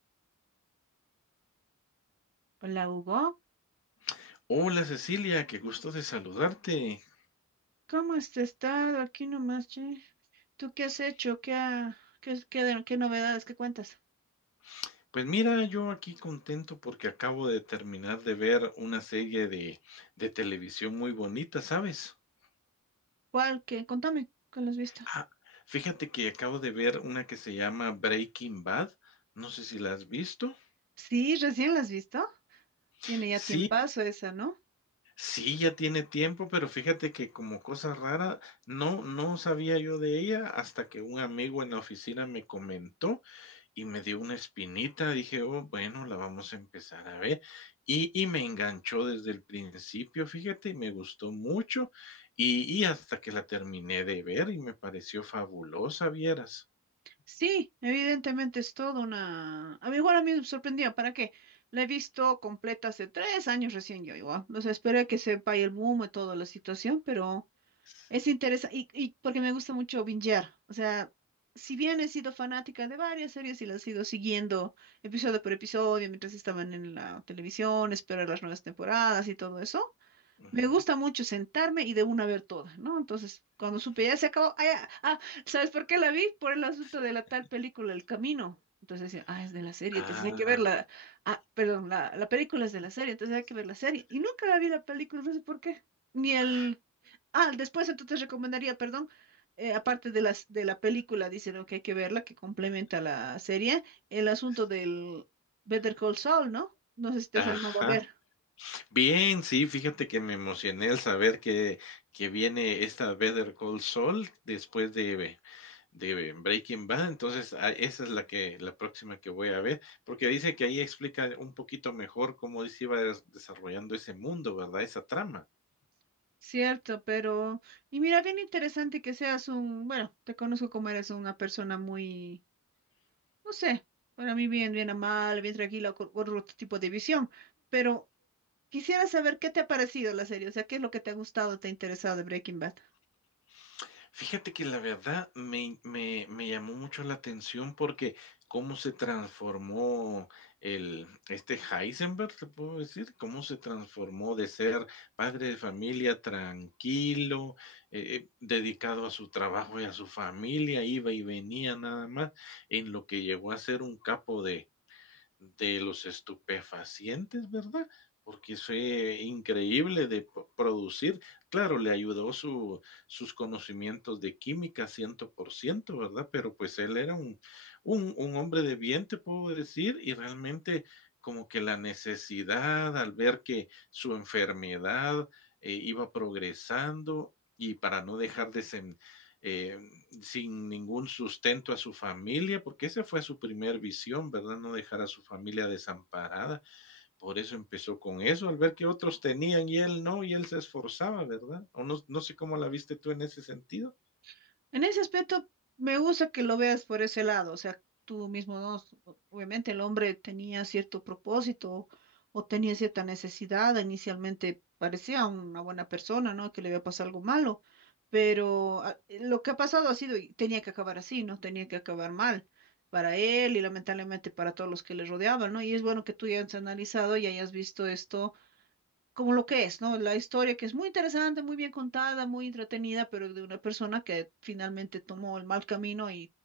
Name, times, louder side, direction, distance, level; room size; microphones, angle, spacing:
voice 1, 2.6-3.3 7.9-10.0 10.6-11.9 12.2-13.9 23.3-24.2 24.5-25.1 31.0-32.3 33.1-34.5 57.3-61.3 61.7-67.4 68.1-71.1 71.6-79.9 80.5-88.5 88.9-95.8 96.1-96.8 97.3-99.1 99.6-105.2 105.7-106.7 107.0-108.0 126.4-130.1 130.4-132.4 133.4-133.8 134.2-137.5 137.7-138.0 138.7-142.7 204.7-205.4 205.8-207.7 208.1-208.8 209.3-211.8 212.3-214.5 214.8-217.6 218.1-222.4 222.9-228.3 229.2-236.3, right 5 dB, 45° right, 0.4 m, -31 dB
voice 2, 4.0-7.0 14.6-22.1 24.8-28.9 29.4-30.6 33.0-33.7 35.2-56.6 67.9-68.1 80.4-80.5 89.9-90.6 96.5-96.7 107.3-108.0 108.6-125.4 143.5-164.6 164.9-167.9 168.3-185.2 185.6-187.3 187.6-203.9, left 3 dB, 65° left, 0.6 m, -33 dB
2.2 x 2.0 x 3.5 m
head